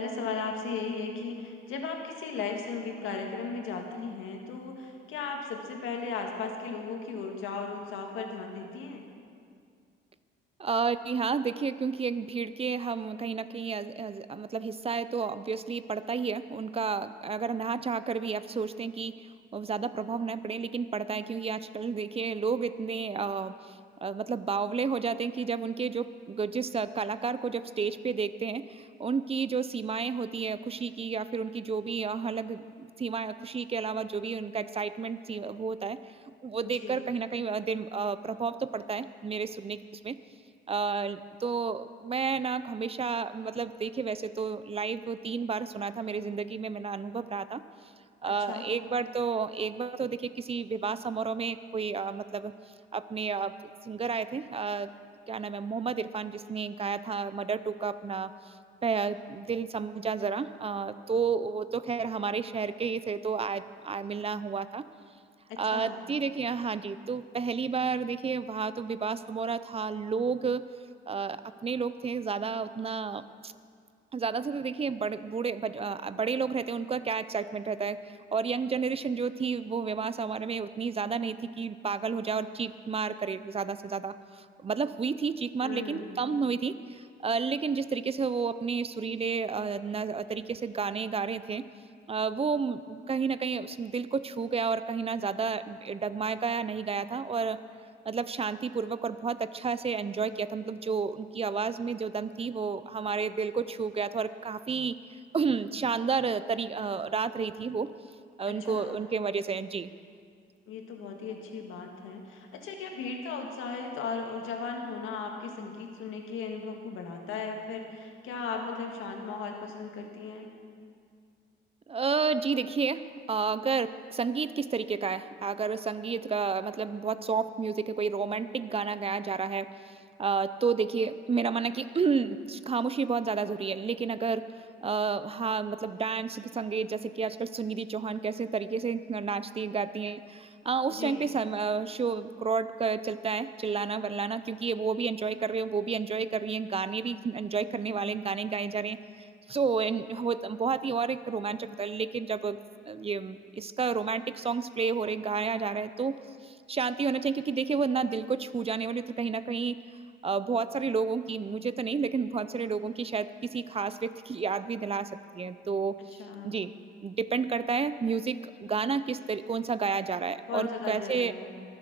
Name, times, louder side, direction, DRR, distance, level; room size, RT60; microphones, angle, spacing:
voice 1, 0.0-9.0 36.6-37.0 48.3-48.7 65.5-66.0 85.6-86.1 108.5-109.0 110.7-120.5 140.9-141.3 166.2-166.6 170.5-171.6, left 5 dB, 90° left, 2 dB, 1.9 m, -36 dB
voice 2, 10.6-19.3 19.5-23.5 24.0-36.0 36.4-39.8 40.0-40.2 40.7-47.6 48.2-52.5 52.9-53.5 53.8-54.9 55.3-58.4 58.8-64.8 65.6-70.6 71.1-73.5 74.1-84.1 84.6-91.6 92.1-97.6 98.1-105.0 105.3-107.9 108.4-109.9 121.9-129.7 130.2-149.0 149.5-152.6 152.9-156.2 156.4-159.8 160.2-166.0 166.4-166.7 167.0-171.3, right 5 dB, 30° right, 15 dB, 0.5 m, -31 dB
23.0 x 7.7 x 6.1 m, 2.2 s
cardioid pair, 90°, 20 cm